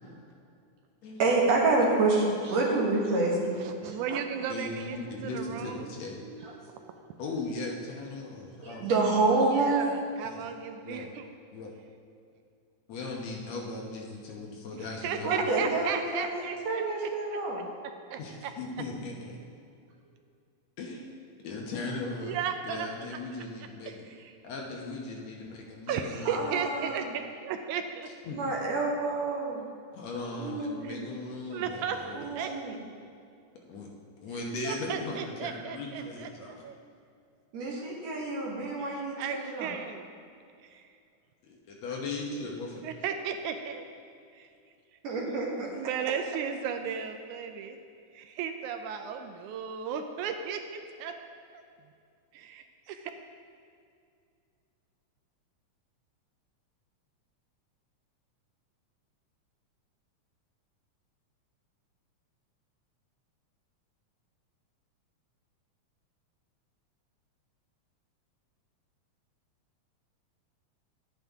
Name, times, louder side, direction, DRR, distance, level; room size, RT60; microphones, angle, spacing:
voice 1, 1.2-4.0 6.2-6.3 6.7-6.8 8.6-9.9 15.2-17.6 26.3-27.1 28.3-29.7 30.3-31.0 32.1-32.8 37.5-39.7 45.0-45.7, right 3 dB, 65° right, -2 dB, 2.4 m, -28 dB
voice 2, 3.6-5.0 5.2-5.9 9.5-11.3 14.7-17.4 18.1-18.5 22.2-22.9 23.9-24.0 25.9-28.1 30.8-31.0 31.5-32.0 32.4-32.8 34.7-36.8 38.8-40.1 40.7-40.8 42.8-43.8 44.4-44.5 45.8-47.8 48.1-51.1 52.3-53.1, right 7 dB, 80° right, 6 dB, 2.0 m, -35 dB
voice 3, 4.5-6.2 7.2-8.8 10.2-10.5 10.8-11.1 11.5-11.7 12.9-15.7 18.2-19.4 20.8-21.1 21.4-22.3 22.6-24.1 24.4-26.6 28.2-28.5 29.9-32.5 33.7-33.9 34.2-36.6 41.4-42.8, left 3 dB, 65° left, -1 dB, 2.0 m, -38 dB
11.5 x 9.1 x 3.5 m, 2.4 s
omnidirectional pair, 3.6 m